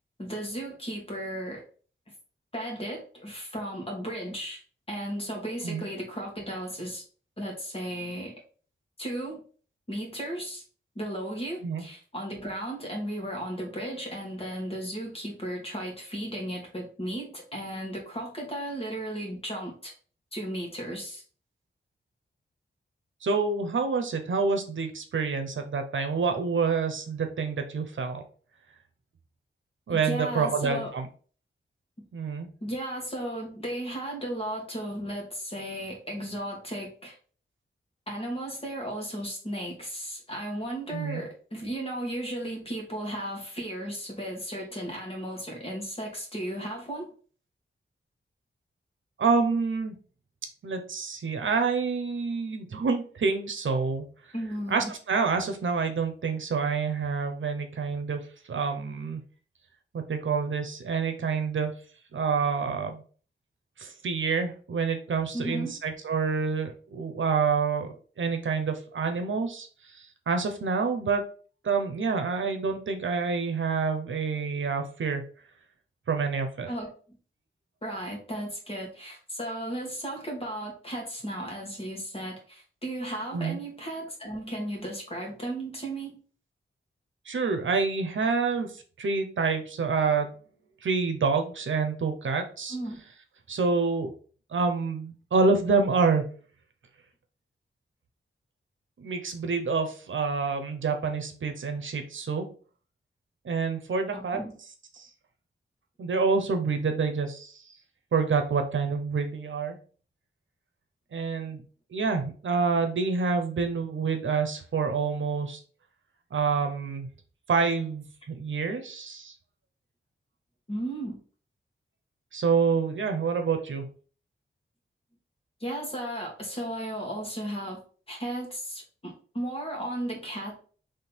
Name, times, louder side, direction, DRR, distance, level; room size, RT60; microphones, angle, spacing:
voice 1, 0.2-1.6 2.5-4.6 4.9-7.0 7.4-8.3 9.0-9.4 9.9-10.6 11.0-19.9 20.3-21.2 29.9-30.9 32.6-37.2 38.1-47.1 54.3-54.9 65.3-65.7 76.7-76.9 77.8-86.2 92.7-93.0 104.1-104.5 120.7-121.2 125.6-127.8 128.1-130.6, right 1 dB, 30° left, 0 dB, 1.7 m, -35 dB
voice 2, 23.2-28.2 29.9-31.1 32.1-32.5 40.9-41.2 49.2-49.9 50.6-54.1 54.7-59.2 59.9-61.8 62.1-63.0 63.8-67.9 68.2-71.2 71.6-75.2 76.1-76.7 83.3-83.6 87.3-90.3 90.8-92.8 93.5-94.1 94.5-96.3 99.0-102.5 103.4-104.4 104.9-105.1 106.0-107.6 108.1-109.7 111.1-111.6 111.9-115.6 116.3-117.1 117.5-119.3 122.3-123.9, right 5 dB, 75° right, 6 dB, 0.8 m, -27 dB
3.7 x 3.2 x 4.4 m, 0.41 s
wide cardioid pair, 120°, 20 cm